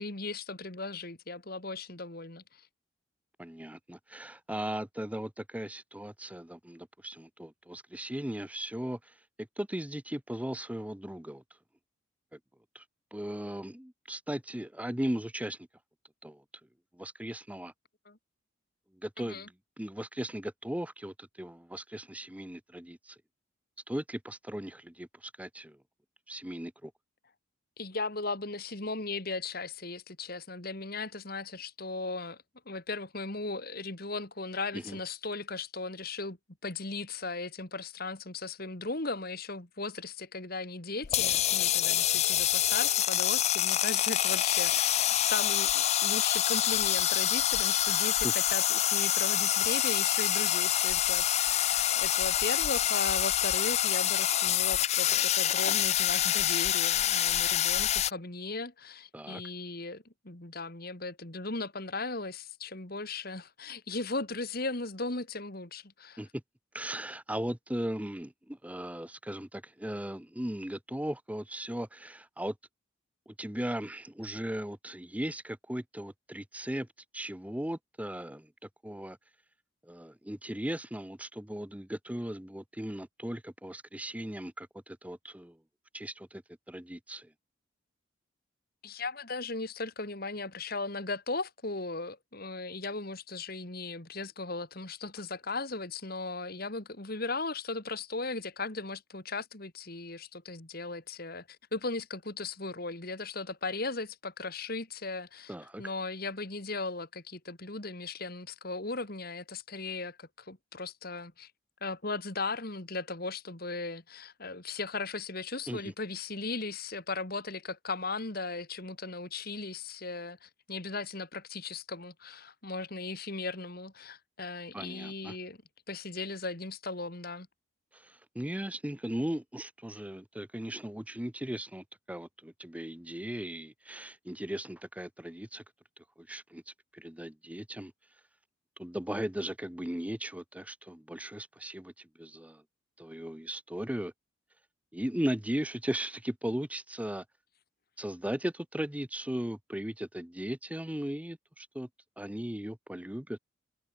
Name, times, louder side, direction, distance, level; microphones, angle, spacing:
voice 1, 0.0-2.6 18.1-18.2 19.2-19.5 27.8-36.4 36.6-66.2 88.8-111.5 111.8-125.6 125.9-127.5, left 3 dB, 45° left, 2.4 m, -37 dB
voice 2, 3.4-11.6 12.7-12.9 13.1-15.7 16.2-16.4 17.0-17.7 19.0-19.5 19.8-23.2 23.9-25.8 26.3-26.9 34.7-35.0 48.2-48.3 59.1-59.4 66.2-66.3 66.7-72.5 73.3-76.9 77.1-78.5 78.8-79.2 79.8-85.6 85.9-86.4 86.7-87.3 105.5-105.9 115.7-115.9 124.7-125.4 127.9-135.6 136.2-138.2 138.8-142.6 143.0-144.1 144.9-147.2 148.0-151.9 152.2-153.4, right 1 dB, 5° right, 0.9 m, -37 dB
sound 1, 41.0-58.1, left 12 dB, 30° left, 0.3 m, -26 dB
head